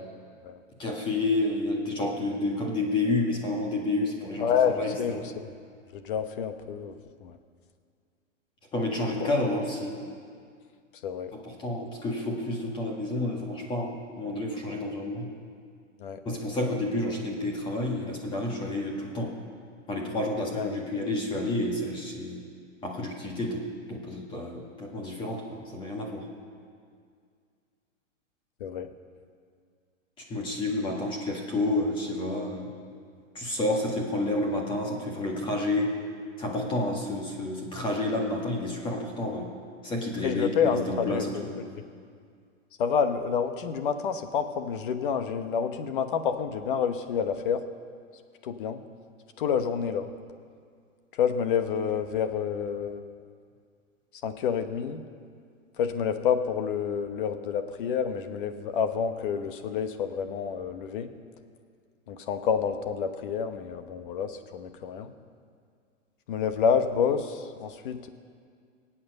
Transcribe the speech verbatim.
Des cafés, il y a des genres de, de- comme des B U, mais c'est pas vraiment des B U, c'est pour les gens qui Ouais, je travaillent, sais, je et cetera. sais. J'ai déjà fait un peu. euh, Ouais, Ça permet de changer de cadre hein, aussi. c'est vrai. C'est important, hein, parce qu'il faut plus de temps à la maison, euh, ça marche pas, hein. À un moment donné, il faut changer d'environnement. Ouais, Moi, c'est pour ça qu'au début, j'enchaînais le télétravail, et la semaine dernière, je suis allé tout le temps. Enfin, les trois jours de la semaine où j'ai pu y aller, j'y suis allé, et c'est, c'est- ma productivité est donc, complètement différente, quoi. Ça n'a rien à voir. c'est vrai. Tu te motives, le matin, tu te lèves tôt, euh, tu y vas, euh, tu sors, ça te fait prendre l'air le matin, ça te fait faire le trajet. C'est important, hein, ce, ce- ce trajet-là le matin, il est super important, ouais. C'est ça qui te Et je le réveille, qui fais, met hein, les le idées en trajet. place et tout. le- le- Ça va, le- la routine du matin, c'est pas un problème. Je l'ai bien. j'ai- La routine du matin, par contre, j'ai bien réussi à la faire. C'est plutôt bien. C'est plutôt la journée, là. Tu vois, je me lève euh, vers euh, cinq heures trente. En fait, je me lève pas pour le- l'heure de la prière, mais je me lève avant que le soleil soit vraiment euh, levé. Donc c'est encore dans le temps de la prière, mais euh, bon, voilà, c'est toujours mieux que rien. Je me lève là, je bosse. Ensuite,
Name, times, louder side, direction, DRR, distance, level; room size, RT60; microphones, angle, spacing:
voice 1, 0.8-5.3 8.7-10.0 11.3-15.3 16.2-19.3 19.9-22.4 22.8-26.3 30.2-32.7 33.4-35.9 36.4-39.5 39.8-41.6, left 2 dB, 15° left, 0 dB, 1.8 m, -30 dB
voice 2, 4.4-5.2 5.9-6.9 7.2-7.4 11.0-11.3 16.0-16.2 20.5-20.7 28.6-28.9 40.2-41.4 42.8-47.6 48.4-48.8 49.4-50.1 51.2-53.0 54.2-55.0 55.8-61.1 62.1-65.1 66.3-68.1, left 7 dB, 40° left, 9 dB, 1.1 m, -28 dB
23.0 x 8.8 x 6.6 m, 2.1 s
hypercardioid pair, 165°, 38 cm